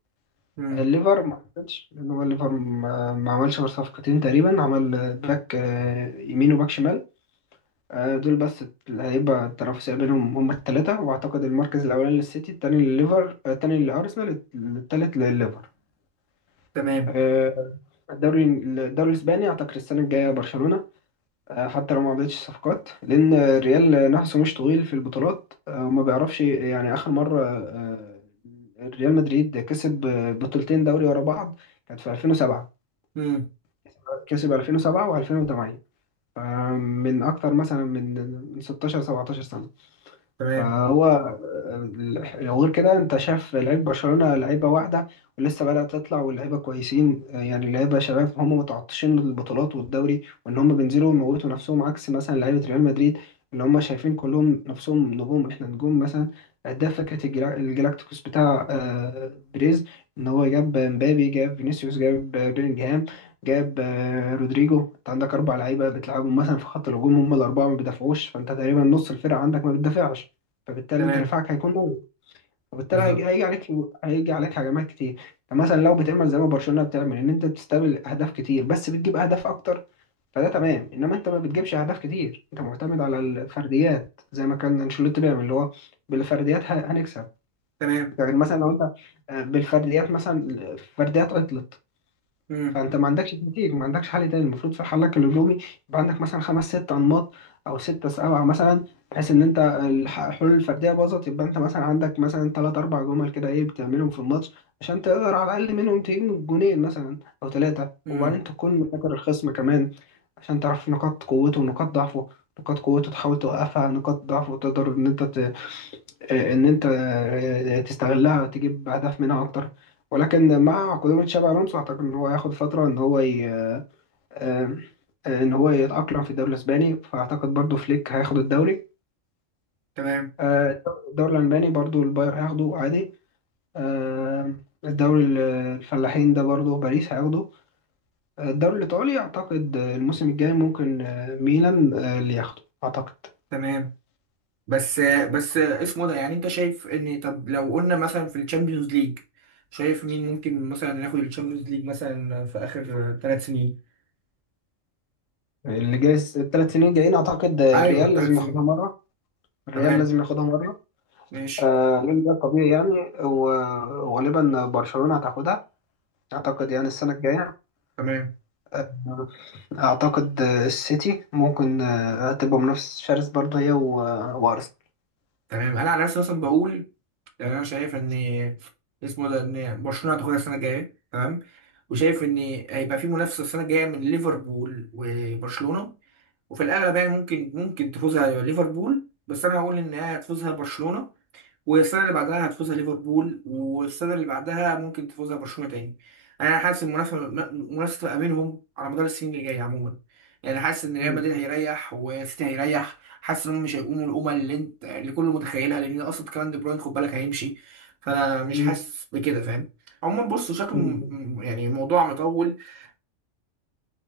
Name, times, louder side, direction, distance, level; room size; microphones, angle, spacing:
voice 1, 0.7-7.0 7.9-15.6 17.1-17.8 18.1-20.8 21.5-25.4 25.7-31.5 31.9-32.6 34.1-35.8 36.4-39.7 40.6-45.0 45.4-53.3 53.5-56.3 56.6-70.2 70.7-72.0 72.7-79.8 80.4-84.0 84.3-87.3 88.2-88.9 89.3-91.6 92.7-98.8 99.1-104.5 104.8-109.9 110.4-112.2 112.7-115.9 116.3-119.7 120.1-123.8 124.3-124.8 125.2-128.8 130.4-133.1 133.7-134.6 134.8-137.4 138.4-142.5 142.8-143.0 155.6-158.9 159.7-160.7 161.6-165.6 166.3-167.5 168.7-174.7 201.0-201.2 208.5-208.8 210.7-211.1, left 4 dB, 85° left, 0.9 m, -22 dB
voice 2, 16.7-17.2 33.2-33.5 40.4-40.7 71.0-71.3 72.9-73.2 87.8-88.1 92.5-92.8 108.1-108.4 130.0-130.3 143.5-143.9 144.7-149.2 149.7-153.8 157.7-158.5 159.7-160.1 161.3-161.6 168.0-168.3 175.5-176.8 177.4-178.6 179.0-181.4 181.9-185.9 186.5-200.0 200.4-208.9 209.1-209.7 210.0-213.0, right 4 dB, 90° right, 1.0 m, -26 dB
2.5 x 2.0 x 3.1 m
omnidirectional pair, 1.3 m